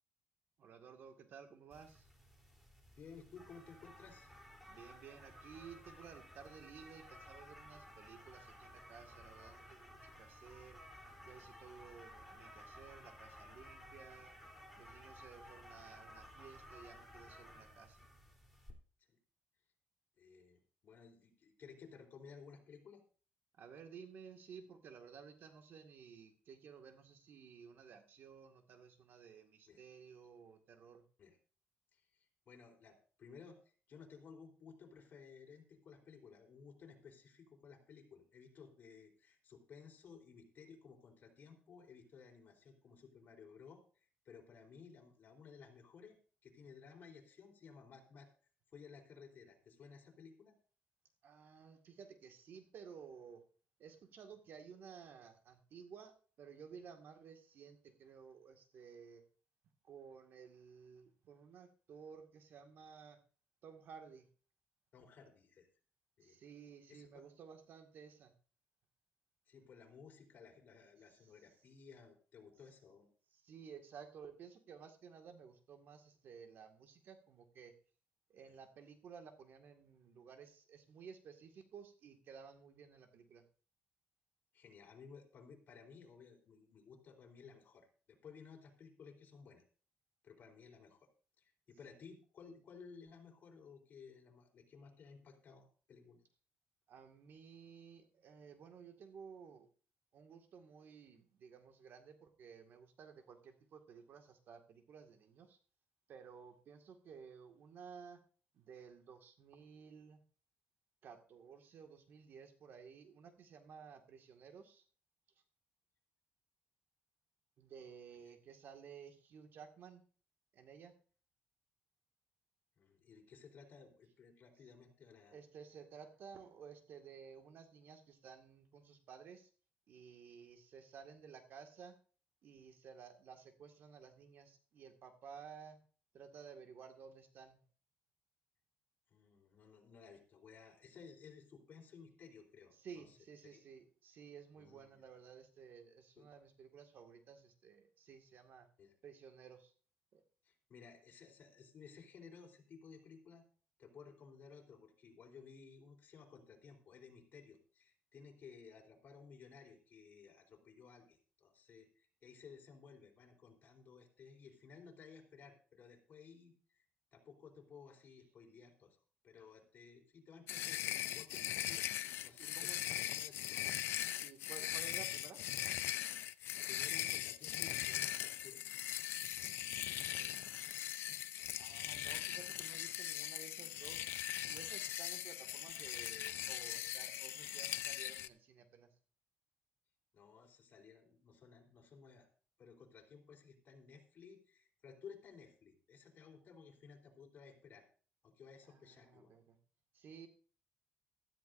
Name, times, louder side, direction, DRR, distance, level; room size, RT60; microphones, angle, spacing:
voice 1, 0.6-2.1 4.7-10.8 11.2-14.3 14.8-18.0 23.6-31.0 51.2-53.4 53.8-59.2 59.9-63.2 63.6-64.3 66.2-68.3 73.3-77.7 78.3-83.4 96.9-99.7 100.1-105.6 106.1-108.2 108.5-110.2 111.0-114.8 117.6-120.0 120.5-120.9 125.3-129.5 129.9-131.9 132.4-135.8 136.1-137.6 142.8-148.7 149.0-149.7 150.1-150.2 172.4-172.8 174.2-175.5 179.8-180.4 181.6-184.1 184.4-188.9 198.6-199.6 199.9-200.3, right 6 dB, 65° right, 5 dB, 2.1 m, -55 dB
sound 1, 1.7-18.7, left 1 dB, 5° right, 3.6 m, -57 dB
voice 2, 3.0-4.3 13.9-14.0 19.1-19.2 20.2-23.0 29.7-29.8 31.2-31.4 31.9-46.2 46.4-48.3 48.7-50.6 64.9-65.7 66.2-66.4 66.9-67.2 69.5-73.1 78.5-78.6 84.5-89.6 90.2-91.1 91.4-96.2 122.8-125.4 139.1-143.2 143.4-143.6 144.5-145.1 146.2-146.3 148.8-148.9 150.4-153.4 153.8-166.8 167.1-169.0 169.2-171.9 172.2-173.6 176.4-178.6 190.1-192.3 192.6-197.8 198.2-199.3, left 6 dB, 55° left, 1 dB, 4.1 m, -57 dB
sound 2, 170.5-188.3, left 13 dB, 85° left, 0.5 m, -40 dB
16.0 x 13.5 x 2.7 m, 0.40 s
cardioid pair, 115°, 4 cm